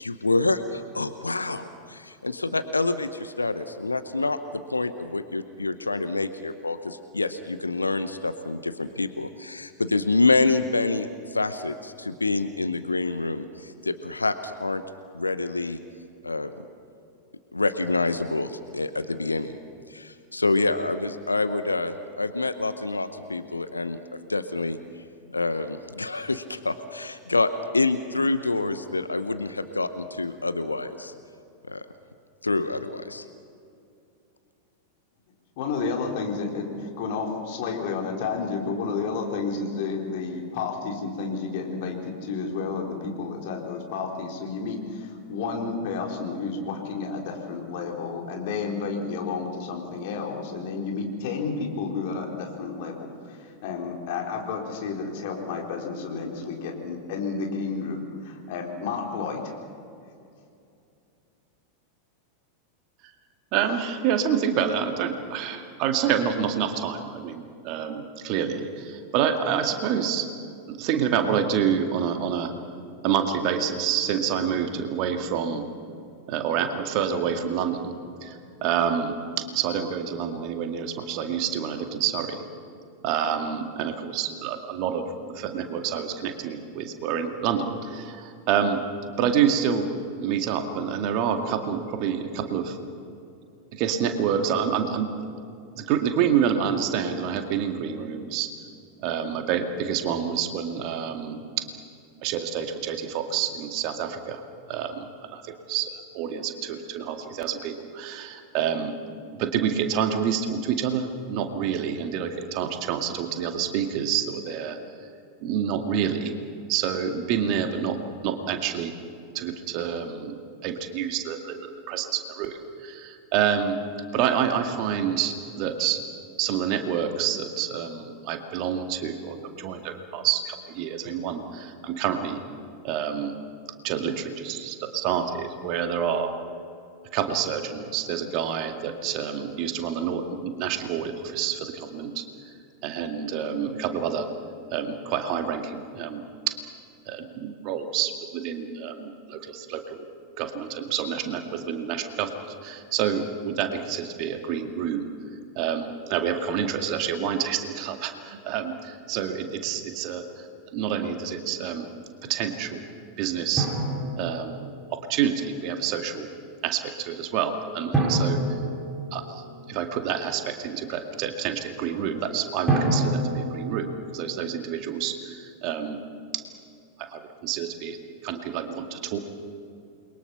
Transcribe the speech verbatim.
You were? Oh, wow. And so that elevates your status. And that's not the point of what you're, you're trying to make here, Paul, because yes, you can learn stuff from different people, but there's many, many facets to being in the green room that perhaps aren't readily uh, recognizable at the beginning. So yeah, I would, uh, I've met lots and lots of people, and I've definitely uh, got, got in through doors that I wouldn't have gotten to otherwise, uh, through otherwise. One of the other things, that, going off slightly on a tangent, but one of the other things is the, the parties and things you get invited to as well, and the people that's at those parties. So you meet one person who's working at a different level, and they invite you along to something else, and then you meet ten people who are at a different level. Um, I've got to say that it's helped my business immensely getting in the green room. Um, Mark Lloyd. Um, yeah, I was having to think about that. I don't. I would say I've not not enough time. I mean, um, clearly, but I, I suppose thinking about what I do on a on a, a monthly basis since I moved away from uh, or out, further away from London. Um, so I don't go into London anywhere near as much as I used to when I lived in Surrey. Um, and of course, a, a lot of the networks I was connecting with were in London. Um, but I do still meet up, and, and there are a couple, probably a couple of, I guess, networks. I'm, I'm, I'm, the, the green room I understand, and I have been in green rooms. Um, my biggest one was when um, I shared a stage with J T Fox in South Africa, um, and I think it was an audience of two, two and a half, three thousand people. Um, but did we get time to really talk to each other? Not really. And did I get a chance to talk to the other speakers that were there? Not really. So been there, but not not actually to, to um, able to use the, the, the presence in the room. Um, but I, I, I find that some of the networks that um, I belong to or have joined over the past couple of years. I mean, one I'm currently um, just literally just started, where there are a couple of surgeons. There's a guy that um, used to run the Nor- National Audit Office for the government, and um, a couple of other um, quite high-ranking um, uh, roles within um, local local government and sorry, national within national government. So would that be considered to be a green room? Um, now we have a common interest. It's actually a wine tasting club. Um, so it, it's it's a, not only does it um, potential business um, opportunity, we have a social aspect to it as well. And, and so uh, if I put that aspect into potentially a green room, that's I would consider that to be a green room, because those those individuals um, I, I would consider to be kind of people I want to talk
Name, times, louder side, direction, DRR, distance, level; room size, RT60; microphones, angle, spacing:
voice 1, 0.0-4.4 4.7-14.8 15.1-15.8 16.2-16.5 17.5-19.5 19.9-24.8 25.3-31.1 31.7-31.8 32.4-33.2, left 3 dB, 80° left, 12 dB, 0.8 m, -27 dB
voice 2, 35.6-59.5, left 4 dB, 50° left, 1 dB, 4.2 m, -31 dB
voice 3, 63.5-70.3 70.7-72.5 73.0-75.7 76.3-82.5 83.0-88.8 89.2-89.9 90.2-92.8 93.7-95.1 95.8-98.5 99.0-101.7 102.2-104.4 104.7-108.9 109.3-114.8 115.4-116.3 116.7-118.9 119.3-120.4 120.6-123.8 124.1-126.0 126.4-132.4 132.8-133.4 133.8-136.3 137.1-142.2 142.8-144.3 144.7-146.6 147.1-150.0 150.4-152.3 152.6-155.1 155.6-161.9 162.3-162.8 163.2-163.7 164.2-166.3 166.6-168.4 169.1-176.0 176.3-176.4 177.0-178.0 178.2-179.2, right 8 dB, 45° right, 5 dB, 2.1 m, -28 dB
Drum, 163.6-165.0 167.9-169.7 172.7-174.3, right 2 dB, 10° right, 5.4 m, -27 dB
29.0 x 22.5 x 5.9 m, 2.5 s
figure-of-eight pair, 90°, 0 cm